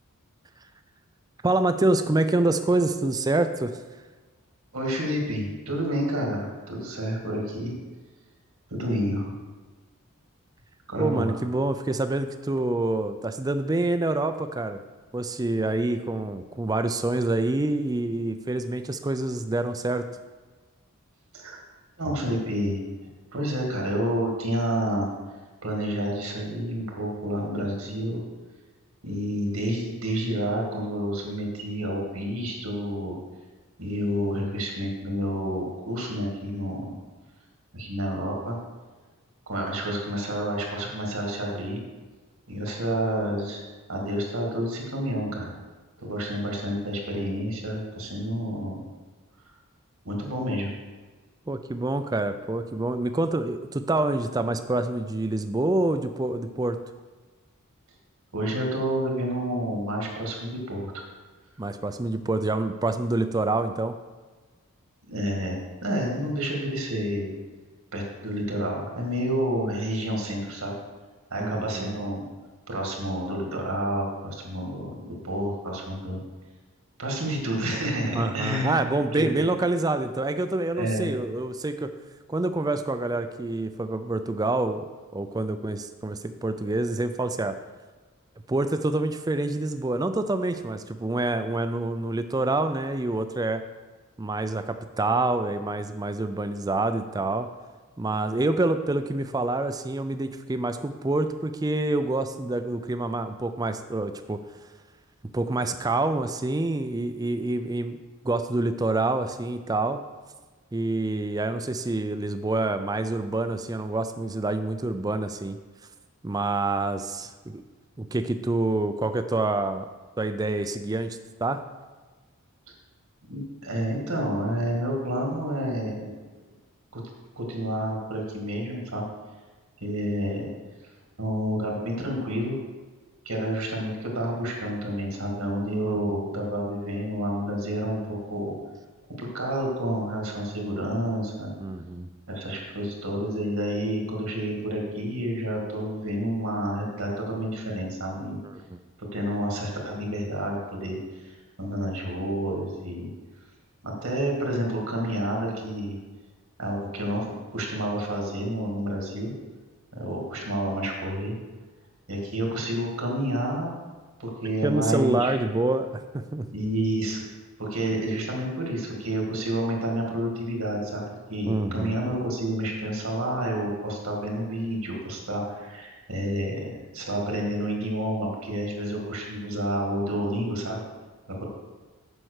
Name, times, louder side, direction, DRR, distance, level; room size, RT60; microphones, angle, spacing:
voice 1, 1.4-3.8 11.0-14.8 15.1-20.1 51.5-56.8 61.6-63.9 71.4-72.0 78.1-81.9 82.3-87.6 88.5-93.6 94.2-97.5 98.0-104.4 105.3-108.0 108.2-110.0 110.7-115.6 116.2-117.6 118.0-119.9 120.2-121.6 135.9-136.2 141.6-142.1 148.5-148.8 164.6-166.5 171.5-172.0, right 2 dB, 15° right, 9 dB, 0.4 m, -27 dB
voice 2, 4.7-7.7 8.7-9.2 10.9-11.3 21.3-21.6 22.0-22.8 23.3-25.1 25.6-28.2 29.0-33.2 33.8-37.0 37.7-38.6 39.5-41.8 42.5-43.6 43.9-45.5 46.0-48.8 50.0-50.7 58.3-61.1 65.1-65.6 65.8-67.3 67.9-70.8 71.3-72.2 72.7-76.2 77.0-78.8 79.1-79.3 80.7-81.1 123.3-126.1 126.9-127.0 127.4-129.1 129.8-130.5 131.2-132.6 133.3-138.6 139.2-141.5 142.3-148.4 149.0-151.0 151.2-153.1 153.8-156.0 156.6-157.3 157.5-159.3 159.9-161.4 162.1-163.8 164.2-165.3 166.5-167.2 167.6-171.0 171.3-180.8 181.3-181.4, equal, 80° right, -1 dB, 1.9 m, -29 dB
7.7 x 5.4 x 6.4 m, 1.4 s
head